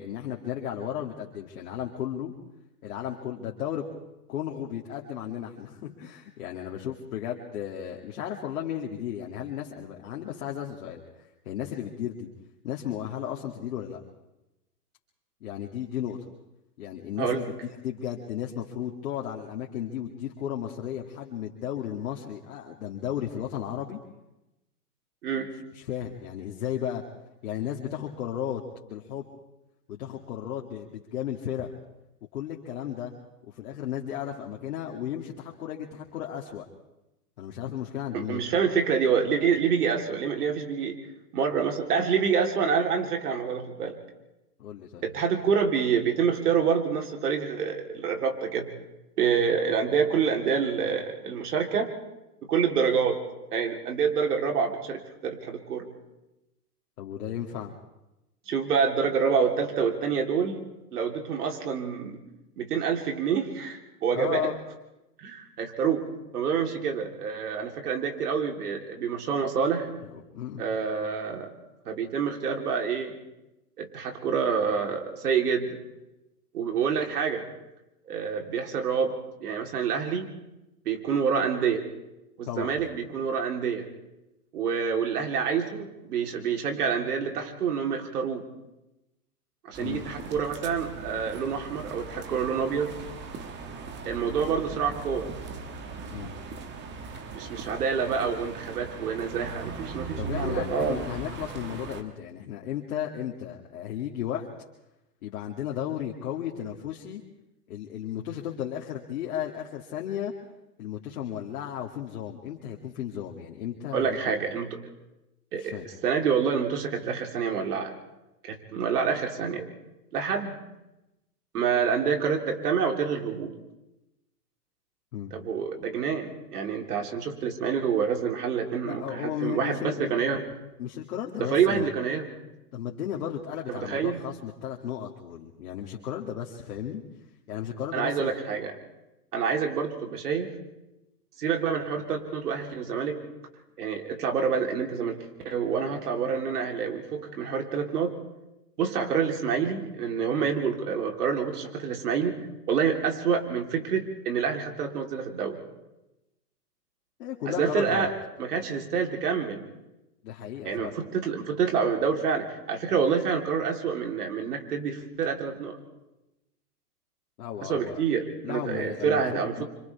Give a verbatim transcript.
ان احنا بنرجع لورا وما بنتقدمش. يعني العالم كله العالم كله ده الدوري كونغو بيتقدم عننا احنا. يعني انا بشوف بجد مش عارف والله مين اللي بيدير. يعني هل الناس عندي بس عايز اسال سؤال، هي الناس اللي بتدير دي ناس مؤهله اصلا تدير ولا لا؟ يعني دي دي نقطه. يعني الناس اللي بتدير دي بجد ناس مفروض تقعد على الاماكن دي وتدير كوره مصريه بحجم الدوري المصري، اقدم دوري في الوطن العربي. مش, مش فاهم يعني ازاي بقى. يعني الناس بتاخد قرارات بالحب وتاخد قرارات بتجامل فرق وكل الكلام ده، وفي الاخر الناس دي قاعده في اماكنها ويمشي اتحاد كوره يجي اتحاد كوره اسوء. انا مش عارف المشكله عند مين. مش فاهم الفكره دي. ليه ليه بيجي اسوء؟ ليه ليه مفيش بيجي مره مثلا؟ انت عارف ليه بيجي اسوء؟ انا عارف، عندي فكره عن الموضوع ده، خد بالك. قول لي طيب. اتحاد الكوره بي... بيتم اختياره برضه بنفس طريقه الرابطه كده. الانديه كل الانديه المشاركه بكل الدرجات، يعني انديه الدرجه الرابعه بتشارك في اختيار اتحاد الكوره. طب وده ينفع؟ شوف بقى الدرجه الرابعه والثالثه والثانيه دول لو اديتهم اصلا مئتين ألف جنيه وجبات هيختاروه. الموضوع مش كده. آه انا فاكر انديه كتير قوي بيمشوها مصالح. آه فبيتم اختيار بقى ايه اتحاد كوره سيء جدا. وبقول لك حاجه، آه بيحصل روابط. يعني مثلا الاهلي بيكون وراه انديه والزمالك بيكون وراه انديه، والاهلي عايزه بيشجع الانديه اللي تحته ان هم يختاروه عشان يجي اتحاد كوره مثلا آه لونه احمر او اتحاد كوره لونه ابيض. الموضوع برضه صراع كوره، مش مش عداله بقى وانتخابات ونزاهه. مفيش مفيش طب هنخلص من الموضوع ده امتى؟ يعني احنا امتى امتى هيجي وقت يبقى عندنا دوري قوي تنافسي، الموتوشه تفضل لاخر دقيقه لاخر ثانيه، الموتوشه مولعه وفي نظام؟ امتى هيكون في نظام؟ يعني امتى؟ اقول لك حاجه، المتو... السنه دي والله الموتوشه كانت اخر ثانيه مولعه، كانت مولعه لاخر ثانيه لحد ما الانديه قررت تجتمع وتلغي الهبوط. طب ده جنان. يعني انت عشان شفت الاسماعيلي هو غزل المحله اتنين ممكن واحد بس اللي كان ايه؟ مش القرار ده، ده فريق واحد اللي كان ايه؟ طب ما الدنيا برضه اتقلبت على موضوع خصم الثلاث نقط وال... يعني مش القرار ده بس، فاهمني؟ يعني مش القرار ده. انا عايز اقول لك حاجه، انا عايزك برضه تبقى شايف، سيبك بقى من حوار الثلاث نقط واهلي وزمالك، يعني اطلع بره بقى ان انت زملكاوي وانا هطلع بره ان انا اهلاوي، فكك من حوار الثلاث نقط. بص على قرار الاسماعيلي ان هم يلغوا قرار الهبوط الشقات الاسماعيلي، والله اسوأ من فكره ان الاهلي خد ثلاث نقط زياده في الدوري. اصل الفرقه ما كانتش تستاهل تكمل. ده حقيقه. يعني المفروض تطلع المفروض تطلع من الدوري فعلا. على فكره والله فعلا قرار اسوأ من من انك تدي فرقه ثلاث نقط. اسوأ بكتير. فرقه المفروض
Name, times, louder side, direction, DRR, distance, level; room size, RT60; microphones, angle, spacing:
voice 1, 0.0-2.3 2.8-3.8 4.3-12.3 12.6-14.0 15.4-16.2 16.8-24.0 25.7-27.0 27.4-28.6 28.9-29.2 29.9-31.7 32.3-33.1 33.4-36.6 37.4-38.5 44.6-45.0 57.0-57.7 64.1-64.6 70.3-70.6 82.5-82.8 89.8-90.0 96.1-96.3 100.2-104.5 105.2-107.2 107.7-110.3 110.8-114.3 115.5-115.9 125.1-125.3 128.8-130.1 130.8-131.9 132.7-137.0 137.5-138.4 157.2-158.1 160.2-161.0 167.4-168.0 168.4-169.6, left 10 dB, 65° left, 0 dB, 2.5 m, -34 dB
voice 2, 38.1-41.0 41.3-44.0 45.0-48.7 49.2-51.9 52.5-53.2 53.5-55.9 58.5-62.2 62.6-64.5 65.2-66.1 66.3-69.9 70.6-71.5 71.9-73.2 73.8-75.8 76.5-77.5 78.1-80.3 80.9-81.9 82.4-83.9 84.5-88.4 89.7-92.9 94.0-95.3 97.3-101.0 113.9-114.8 115.5-117.9 118.4-119.7 120.1-120.6 121.5-123.5 125.3-130.4 131.4-132.3 133.7-134.2 137.9-138.7 139.3-140.5 141.4-143.2 143.8-145.2 145.4-148.2 148.8-152.4 152.7-155.6 157.5-158.1 158.4-159.6 160.6-165.8 167.6-169.7, right 6 dB, 75° right, 2 dB, 3.7 m, -27 dB
sound 1, 89.7-102.0, right 4 dB, 20° right, 1.8 m, -39 dB
30.0 x 26.0 x 3.5 m, 0.94 s
hypercardioid pair, 135°, 47 cm